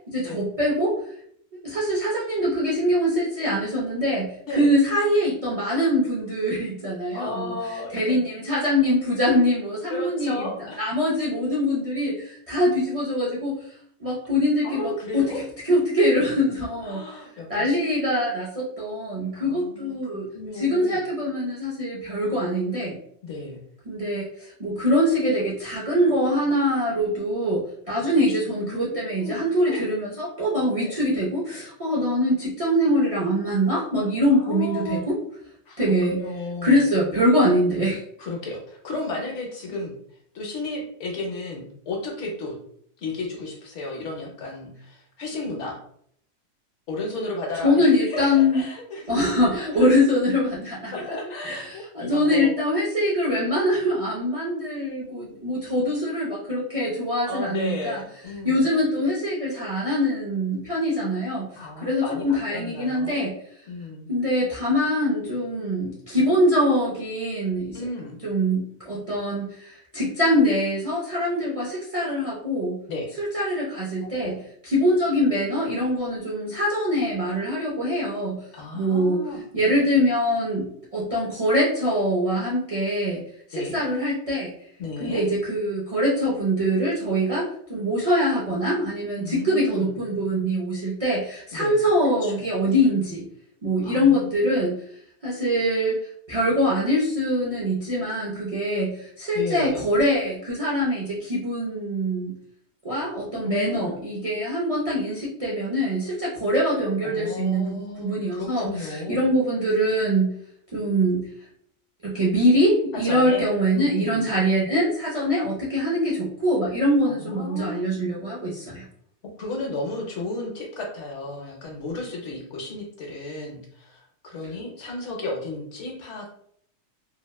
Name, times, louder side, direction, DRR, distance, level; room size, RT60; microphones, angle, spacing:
voice 1, 0.1-0.9 1.6-7.6 7.9-13.5 14.0-15.2 15.6-17.0 17.5-20.3 20.5-23.0 23.9-35.2 35.8-36.2 36.6-38.0 47.6-48.6 49.1-51.1 51.4-58.0 58.4-61.5 61.8-63.3 64.1-67.8 68.2-72.8 73.2-74.4 74.6-78.4 78.7-79.2 79.5-83.2 83.5-84.5 85.0-93.2 93.6-94.8 95.2-96.0 96.3-102.3 102.8-110.3 110.7-111.2 112.0-118.8, equal, 50° right, -6 dB, 0.4 m, -23 dB
voice 2, 7.1-8.3 9.9-10.8 14.6-15.4 16.8-17.8 19.3-21.0 23.2-23.6 28.0-28.8 29.1-29.8 30.8-30.9 34.3-35.1 35.7-36.8 38.2-39.9 40.3-42.6 43.0-45.8 46.9-49.1 49.7-49.9 50.9-52.5 57.3-58.7 61.5-63.2 63.7-64.1 67.7-68.2 72.9-73.1 74.0-74.4 78.5-79.4 83.5-83.8 84.8-85.2 89.2-90.0 91.5-91.8 92.2-92.3 93.8-94.4 99.3-99.9 103.4-103.9 107.0-109.2 113.0-113.5 113.8-114.3 117.1-117.8 119.2-126.3, left 2 dB, 65° left, 0 dB, 0.9 m, -33 dB
2.7 x 2.1 x 2.2 m, 0.67 s
omnidirectional pair, 1.4 m